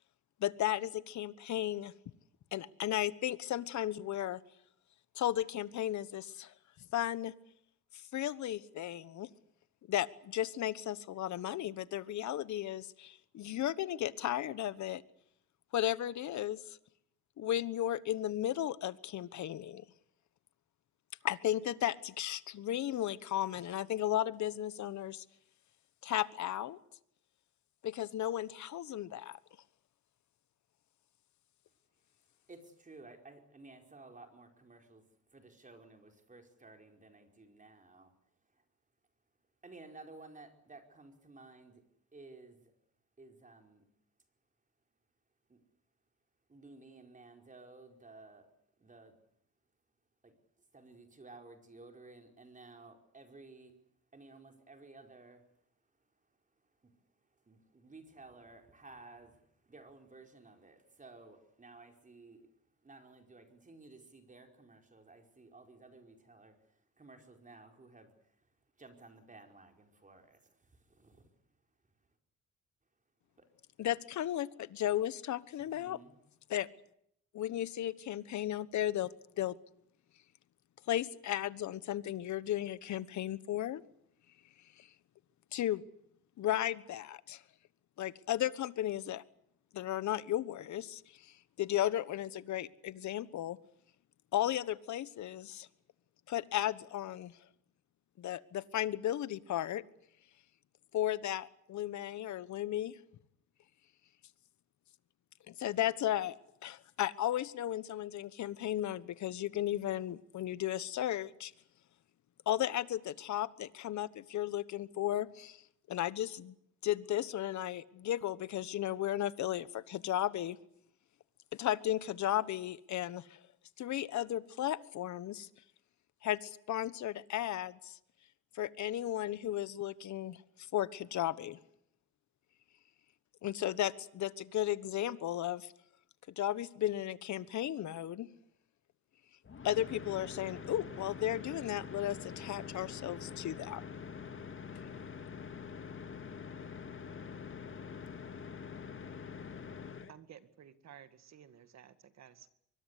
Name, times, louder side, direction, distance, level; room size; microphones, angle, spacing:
voice 1, 0.4-1.9 2.5-4.4 5.1-6.5 6.9-7.3 8.1-9.3 9.9-15.0 15.7-16.8 17.4-19.8 21.2-25.2 26.0-26.8 27.8-29.4 73.8-76.0 76.5-76.7 77.3-79.1 79.4-79.6 80.9-83.8 84.8-84.9 85.5-85.8 86.4-87.4 88.0-89.2 89.7-93.6 94.3-95.7 96.3-97.3 98.2-99.8 100.9-102.9 105.5-106.3 106.6-111.5 112.5-115.6 115.9-116.5 116.8-120.6 121.5-123.4 123.8-125.5 126.2-128.0 128.5-130.4 130.7-131.6 133.4-135.7 136.4-138.3 139.6-143.8, left 12 dB, 70° left, 1.3 m, -35 dB
voice 2, 32.5-35.0 35.3-38.2 38.5-38.6 39.6-41.8 42.1-42.7 43.2-43.8 45.5-45.6 46.5-48.5 48.8-49.2 50.2-50.4 50.7-53.8 54.1-55.5 56.8-56.9 57.4-62.5 62.8-68.5 68.8-71.3 73.4-73.5 75.6-76.2, right 3 dB, 25° right, 5.0 m, -55 dB
sound 1, 139.4-150.1, left 6 dB, 40° left, 2.2 m, -45 dB
voice 3, 150.1-152.5, right 9 dB, 60° right, 2.1 m, -55 dB
24.0 x 21.5 x 8.4 m
cardioid pair, 90°, 30 cm